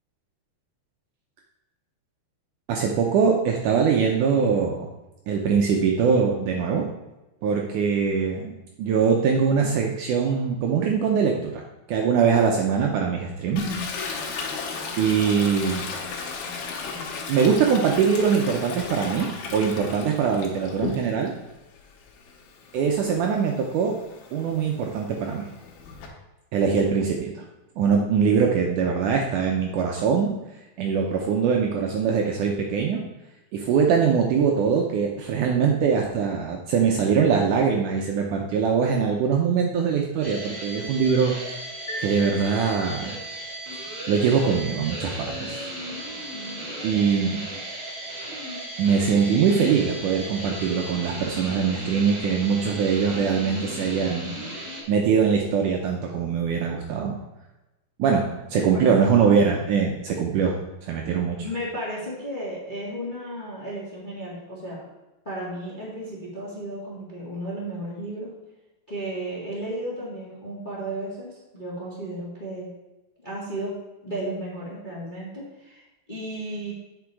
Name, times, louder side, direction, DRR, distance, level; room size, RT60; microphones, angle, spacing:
voice 1, 2.7-4.9 5.3-6.8 7.4-8.5 8.8-11.6 11.9-13.7 15.0-15.9 17.3-21.3 22.7-24.0 24.3-25.5 26.5-27.4 27.8-30.3 30.8-33.0 33.5-41.3 42.0-43.2 44.1-45.7 46.8-47.5 48.8-54.3 54.9-57.2 58.0-58.2 58.5-60.6 60.8-61.4, right 6 dB, 75° right, 1 dB, 2.0 m, -22 dB
Toilet flush, 13.6-21.4 21.8-26.1, left 4 dB, 85° left, 3.2 m, -35 dB
sound 1, 40.2-54.8, right 1 dB, 35° right, 2.4 m, -35 dB
sound 2, 41.9-43.3, left 1 dB, 40° left, 1.9 m, -38 dB
voice 2, 58.5-58.9 61.4-64.9 65.2-68.3 68.9-72.7 73.2-73.7 74.0-76.7, right 1 dB, 20° left, -6 dB, 1.4 m, -34 dB
8.5 x 6.1 x 4.7 m, 1.0 s
omnidirectional pair, 4.3 m